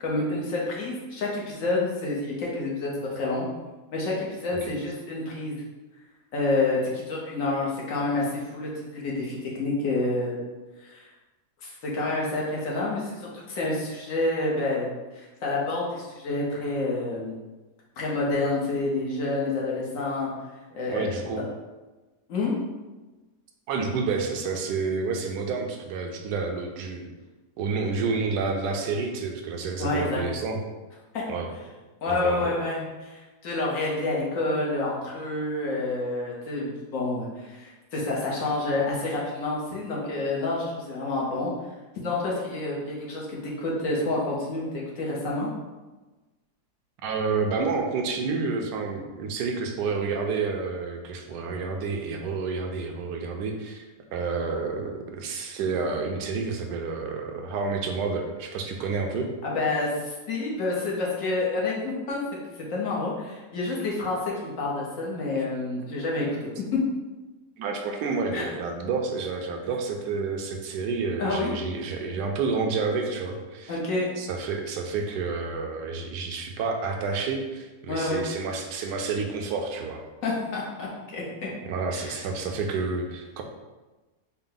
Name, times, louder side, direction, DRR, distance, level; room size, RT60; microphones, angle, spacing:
voice 1, 0.0-3.5 3.9-5.6 6.3-10.4 10.8-11.1 11.6-17.3 18.0-20.3 20.7-21.1 22.3-22.5 29.8-30.2 31.1-31.2 32.0-41.5 42.0-45.5 59.4-62.2 62.7-66.8 68.3-68.4 71.2-71.5 73.7-74.1 77.9-78.2 80.2-81.5 81.9-82.2, left 2 dB, 60° left, -4 dB, 1.1 m, -28 dB
voice 2, 20.7-21.4 23.7-27.1 27.6-30.6 31.3-31.5 32.1-32.5 47.0-53.8 54.1-59.3 65.4-65.5 67.6-73.8 74.2-80.0 81.6-83.4, right 4 dB, 80° right, 3 dB, 1.1 m, -29 dB
4.4 x 2.0 x 3.7 m, 1.2 s
omnidirectional pair, 1.7 m